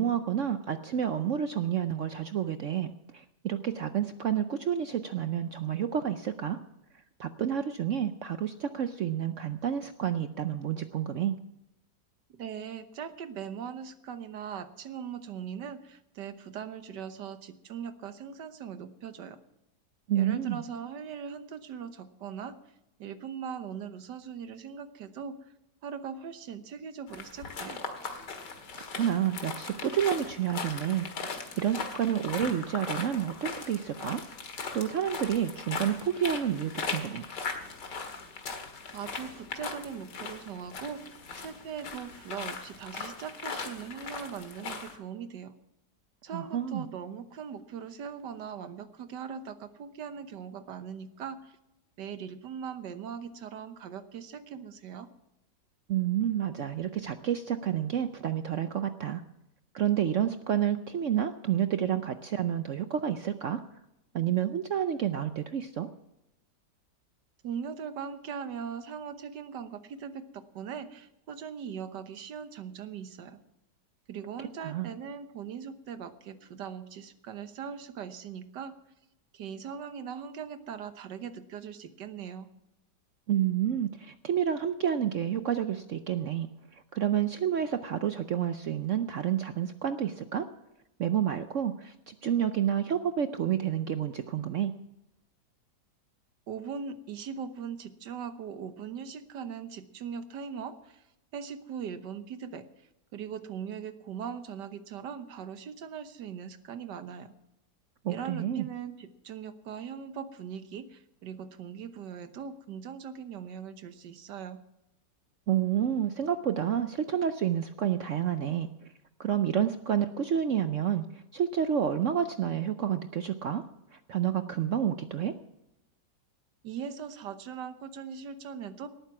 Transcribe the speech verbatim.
운동하거나 아침에 업무를 정리하는 걸 자주 보게 돼. 이렇게 작은 습관을 꾸준히 실천하면 정말 효과가 있을까? 바쁜 하루 중에 바로 시작할 수 있는 간단한 습관이 있다면 뭔지 궁금해. 네, 짧게 메모하는 습관이나 아침 업무 정리는 뇌 부담을 줄여서 집중력과 생산성을 높여줘요. 예를 음, 들어서 할 일을 한두 줄로 적거나 일 분만 오늘 우선순위를 생각해도 하루가 훨씬 체계적으로 시작돼요. 그렇구나. 역시 꾸준함이 중요하겠네. 이런 습관을 오래 유지하려면 어떤 팁이 있을까? 또 사람들이 중간에 포기하는 이유도 궁금해. 아주 구체적인 목표를 정하고 실패해도 부담 없이 다시 시작할 수 있는 환경을 만드는 게 도움이 돼요. 처음부터 아하, 너무 큰 목표를 세우거나 완벽하게 하려다가 포기하는 경우가 많으니까 매일 일 분만 메모하기처럼 가볍게 시작해 보세요. 음, 맞아. 이렇게 작게 시작하는 게 부담이 덜할 것 같아. 그런데 이런 습관을 팀이나 동료들이랑 같이 하면 더 효과가 있을까? 아니면 혼자 하는 게 나을 때도 있어? 동료들과 함께하면 상호 책임감과 피드백 덕분에 꾸준히 이어가기 쉬운 장점이 있어요. 그리고 혼자 할 그렇겠다. 때는 본인 속도에 맞게 부담 없이 습관을 쌓을 수가 있으니까 개인 성향이나 환경에 따라 다르게 느껴질 수 있겠네요. 음, 팀이랑 함께하는 게 효과적일 수도 있겠네. 그러면 실무에서 바로 적용할 수 있는 다른 작은 습관도 있을까? 메모 말고 집중력이나 협업에 도움이 되는 게 뭔지 궁금해. 오 분, 이십오 분 집중하고 오 분 휴식하는 집중력 타이머, 회식 후 일 분 피드백, 그리고 동료에게 고마움 전하기처럼 바로 실천할 수 있는 습관이 많아요. 어, 이런 그래. 루틴은 집중력과 협업 분위기, 그리고 동기부여에도 긍정적인 영향을 줄 수 있어요. 오, 생각보다 실천할 수 있는 습관이 다양하네. 그럼 이런 습관을 꾸준히 하면 실제로 얼마가 지나야 효과가 느껴질까? 변화가 금방 오기도 해? 이에서 사 주만 꾸준히 실천해도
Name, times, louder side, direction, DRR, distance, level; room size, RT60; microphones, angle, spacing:
voice 1, 0.0-6.6 7.2-11.4 20.1-20.6 28.7-34.2 34.7-37.2 46.3-46.8 55.9-59.2 59.7-63.6 64.1-65.9 74.4-74.9 83.3-86.5 86.9-90.5 91.0-94.7 108.0-108.7 115.5-118.7 119.2-121.0 121.3-123.6 124.1-125.3, right 9 dB, 60° right, 10 dB, 0.8 m, -29 dB
voice 2, 12.3-19.4 20.1-22.6 23.0-25.5 25.8-27.8 38.9-41.0 41.3-45.5 46.2-51.6 52.0-55.1 67.4-73.4 74.1-78.8 79.3-82.5 96.5-101.0 101.3-107.3 108.1-114.6 126.6-128.9, right 7 dB, 80° right, 10 dB, 1.7 m, -40 dB
sound 1, 27.1-44.9, left 4 dB, 85° left, 2.4 m, -39 dB
18.5 x 9.1 x 5.9 m, 0.88 s
omnidirectional pair, 1.8 m